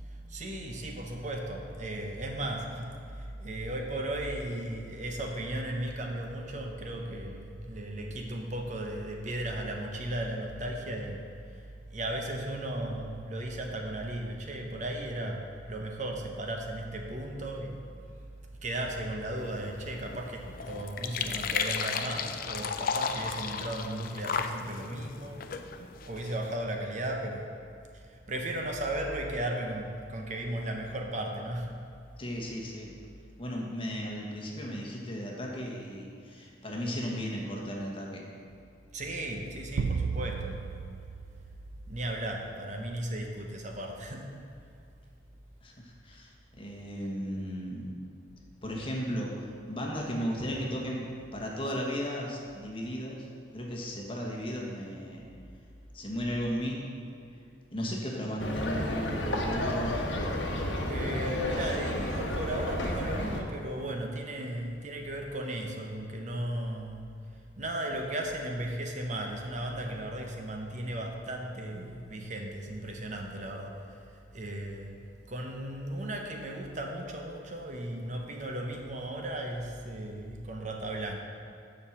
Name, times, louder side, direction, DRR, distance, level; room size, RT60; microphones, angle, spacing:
voice 1, 0.0-17.8 18.6-25.4 26.0-27.5 27.9-31.7 38.9-40.6 41.9-44.3 60.9-67.1 67.6-75.0 75.3-81.1, right 1 dB, 40° right, 2 dB, 0.8 m, -36 dB
sound 1, 19.4-26.6, left 6 dB, 50° left, 0.4 m, -35 dB
voice 2, 32.2-32.9 33.4-38.3 45.6-48.0 48.6-51.1 51.3-53.3 53.5-55.3 55.9-56.9 57.7-60.1, equal, 30° left, -2 dB, 1.2 m, -35 dB
sound 2, 39.8-42.4, right 5 dB, 90° right, 0.3 m, -34 dB
sound 3, 58.4-63.4, left 1 dB, 75° left, 1.1 m, -31 dB
7.0 x 5.3 x 7.2 m, 2.4 s
head